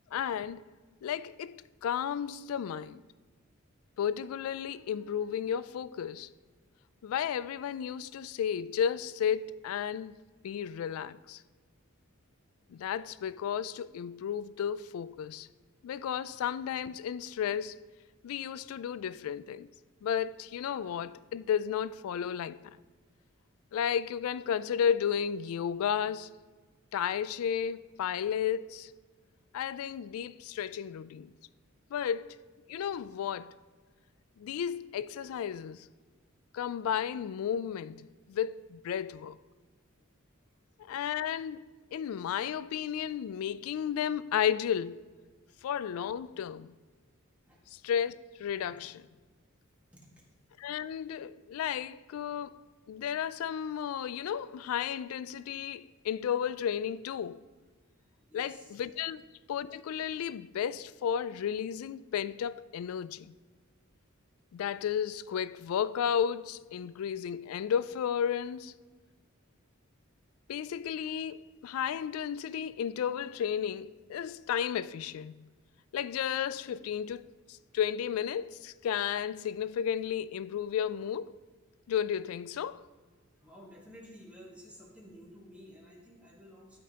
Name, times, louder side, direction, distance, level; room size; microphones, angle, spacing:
voice 1, 0.1-0.6 1.0-3.0 4.0-6.3 7.0-11.4 12.7-15.5 15.8-17.8 18.2-19.7 20.0-22.8 23.7-26.3 26.9-28.9 29.5-31.3 31.9-32.4 32.7-33.6 34.4-35.9 36.5-39.4 40.8-45.1 45.6-46.8 47.7-48.9 50.6-57.4 58.3-59.2 59.5-63.3 64.5-68.7 70.5-75.5 75.9-81.4 81.9-82.8, left 8 dB, 85° left, 0.3 m, -33 dB
voice 2, 58.2-58.8 83.4-86.8, equal, 5° right, 1.7 m, -53 dB
12.0 x 5.2 x 2.9 m
head